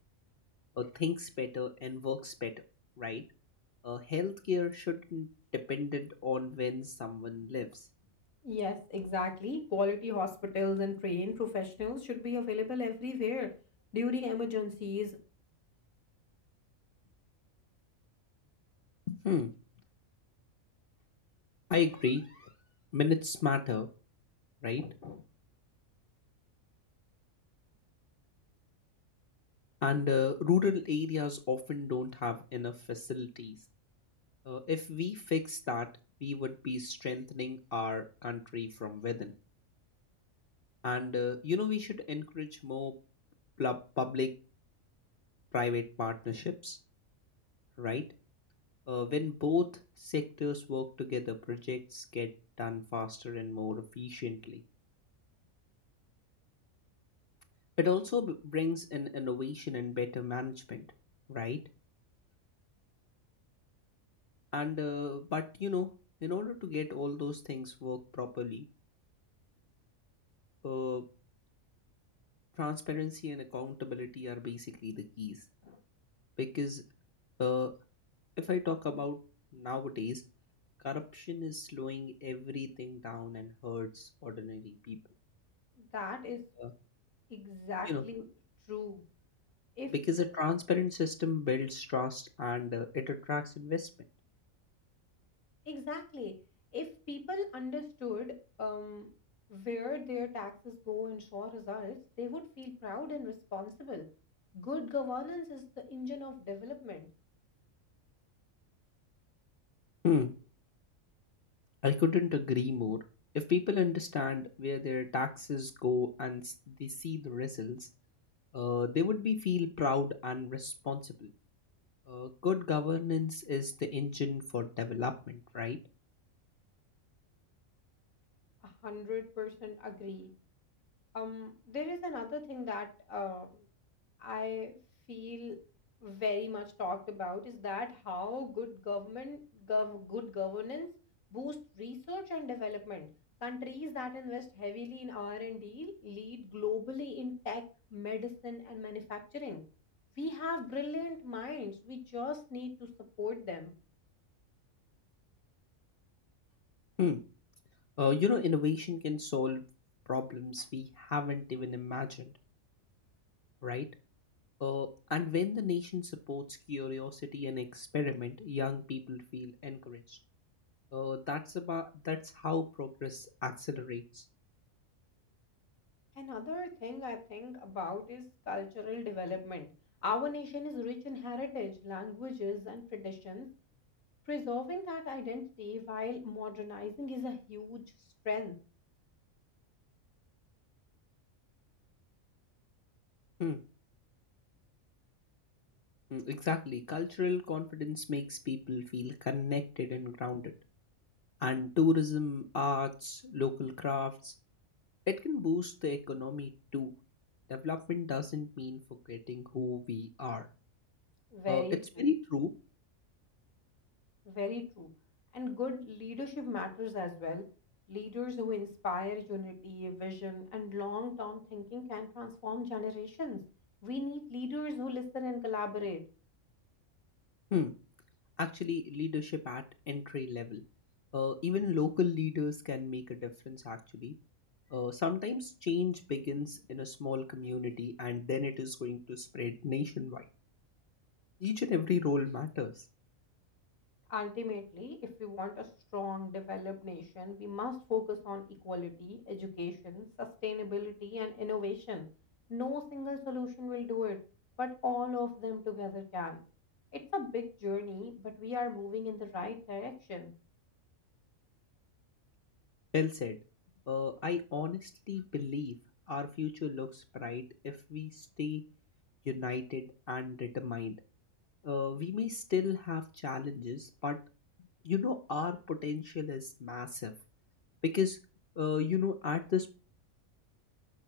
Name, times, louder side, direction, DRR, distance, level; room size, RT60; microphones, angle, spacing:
voice 1, 0.8-2.5 3.0-3.2 3.8-5.3 5.5-7.9 19.1-19.5 21.7-22.5 22.9-23.9 24.6-25.2 29.8-33.6 34.4-35.9 36.2-39.3 40.8-42.9 43.6-44.3 45.5-46.8 47.8-48.0 48.9-49.7 50.0-52.3 52.6-54.6 57.8-60.8 61.3-61.6 64.5-65.9 66.2-68.6 70.6-71.0 72.6-75.8 76.4-76.8 77.4-77.7 78.4-79.2 79.5-80.2 80.8-85.0 86.6-86.7 87.8-88.0 89.9-93.9 110.0-110.3 111.8-113.0 113.3-117.9 118.5-121.3 122.1-125.8 157.0-157.2 158.0-159.6 160.1-162.3 163.6-163.9 164.6-170.2 170.9-174.2 193.4-193.6 196.1-200.5 201.4-204.3 205.1-206.9 207.5-208.8 209.1-210.5 211.5-211.6 212.0-212.5 227.5-227.7 228.4-230.6 231.1-234.1 234.7-240.3 241.4-242.8 262.9-263.4 263.9-265.8 266.1-268.6 269.2-270.9 271.6-274.2 274.8-277.1 277.8-278.2 278.6-279.7, left 5 dB, 50° left, 7 dB, 0.9 m, -34 dB
voice 2, 8.4-13.5 13.9-15.2 85.8-86.4 87.3-88.2 88.7-89.0 89.8-89.9 95.7-96.3 96.7-98.3 98.6-99.1 99.5-104.1 104.5-107.1 128.6-130.3 131.1-133.6 134.2-134.8 135.1-135.6 136.0-140.9 141.3-143.1 143.4-147.6 147.9-149.6 150.2-152.7 153.2-153.7 176.2-179.7 180.0-183.5 184.3-187.8 188.3-188.6 211.3-212.0 214.3-214.9 215.3-217.4 217.9-223.4 223.8-226.0 244.1-245.7 245.9-252.0 252.5-254.2 254.6-256.4 256.9-260.3, left 4 dB, 80° left, 6 dB, 2.2 m, -37 dB
11.5 x 4.4 x 6.0 m, 0.34 s
omnidirectional pair, 1.4 m